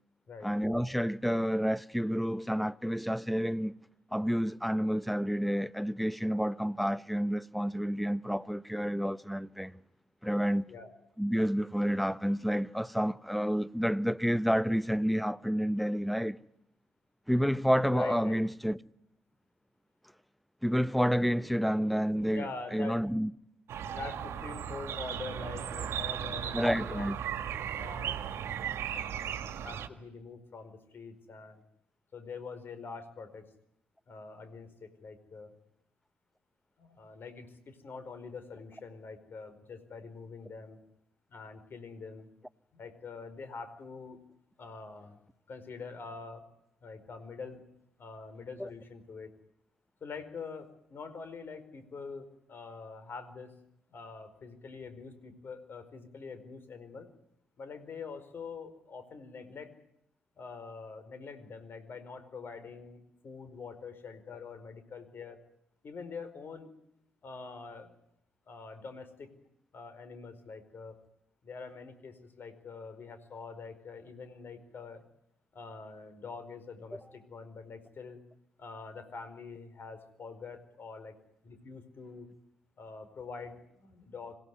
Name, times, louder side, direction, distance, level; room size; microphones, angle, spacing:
voice 1, 0.4-3.7 4.1-9.8 10.2-10.7 11.2-16.4 17.3-18.8 20.6-23.3 26.5-27.2 48.6-48.7 76.9-77.0, equal, ahead, 0.9 m, -29 dB
voice 2, 17.9-18.4 22.3-23.0 23.9-27.1 27.7-28.2 28.5-28.7 29.1-31.6 32.1-33.4 34.1-35.5 36.8-40.8 41.3-42.3 42.7-44.2 44.6-45.2 45.5-46.5 46.8-47.7 48.0-49.3 50.0-53.6 53.9-57.1 57.6-59.7 60.4-65.4 65.8-66.7 67.2-67.9 68.5-69.3 69.7-71.0 71.4-75.0 75.5-78.2 78.6-81.1 81.4-82.3 82.8-84.4, left 4 dB, 50° left, 4.9 m, -45 dB
sound 1, 23.7-29.9, right 9 dB, 65° right, 1.8 m, -36 dB
26.0 x 18.0 x 9.6 m
hypercardioid pair, 45°, 5 cm